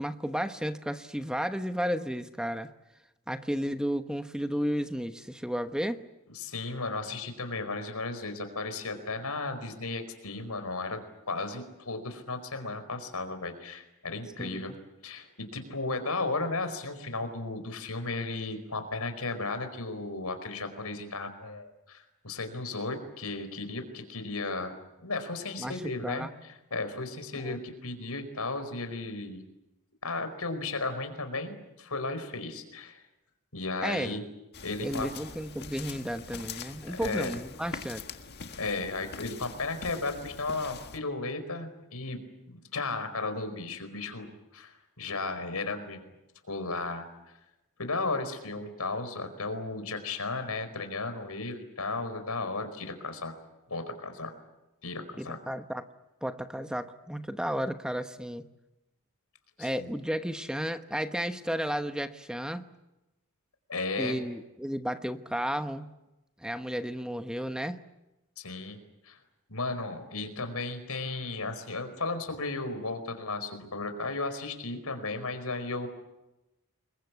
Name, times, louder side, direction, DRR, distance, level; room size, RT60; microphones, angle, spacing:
voice 1, 0.0-2.7 3.3-6.0 14.4-14.7 25.6-25.7 26.0-26.3 27.4-27.6 33.8-34.2 34.8-38.0 55.2-55.8 56.2-58.4 59.6-62.7 64.0-65.9 66.4-67.8, equal, 5° right, 8 dB, 1.0 m, -33 dB
voice 2, 6.3-11.0 11.3-14.7 15.0-24.8 25.0-29.4 30.0-33.0 33.5-34.2 34.6-35.1 36.9-37.3 38.6-42.2 42.5-46.0 46.5-47.1 47.8-53.3 53.7-54.3 54.8-55.4 59.6-59.9 63.7-64.2 68.4-68.8 69.0-69.2 69.5-75.9, left 3 dB, 85° left, 9 dB, 4.8 m, -35 dB
sound 1, 34.5-41.0, left 5 dB, 50° left, 1.7 m, -43 dB
28.0 x 22.5 x 8.4 m, 0.98 s
head